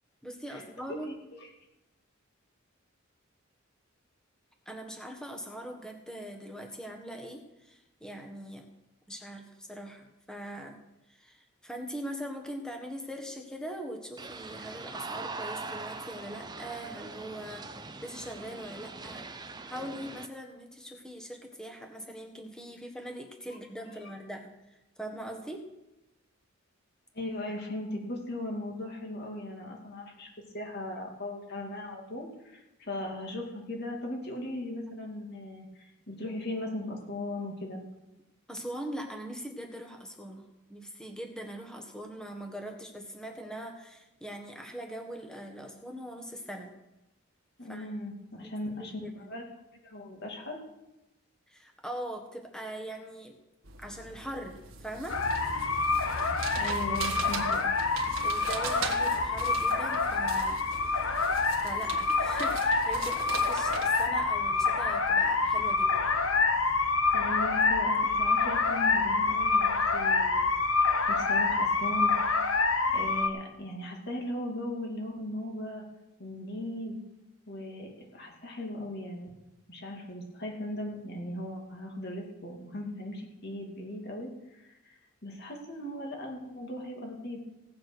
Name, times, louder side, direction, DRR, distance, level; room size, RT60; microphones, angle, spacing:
voice 1, 0.2-1.1 4.6-8.7 9.1-10.8 11.1-19.3 19.6-24.5 25.0-25.7 38.5-46.7 47.7-47.9 48.4-48.5 48.8-49.3 51.5-53.4 53.8-55.2 58.2-60.6 61.1-65.9, equal, 5° left, 3 dB, 1.6 m, -41 dB
voice 2, 1.0-1.5 27.1-37.8 47.6-48.9 49.3-49.4 49.8-50.6 56.2-57.8 67.1-72.1 72.9-75.8 76.2-77.0 77.5-79.3 79.7-87.4, left 1 dB, 50° left, 0 dB, 2.6 m, -38 dB
sound 1, 14.2-20.3, right 3 dB, 20° right, 0.7 m, -42 dB
sound 2, 53.6-64.1, right 5 dB, 65° right, 1.7 m, -41 dB
sound 3, 55.1-73.3, left 4 dB, 75° left, 1.2 m, -27 dB
17.5 x 7.6 x 6.3 m, 0.94 s
head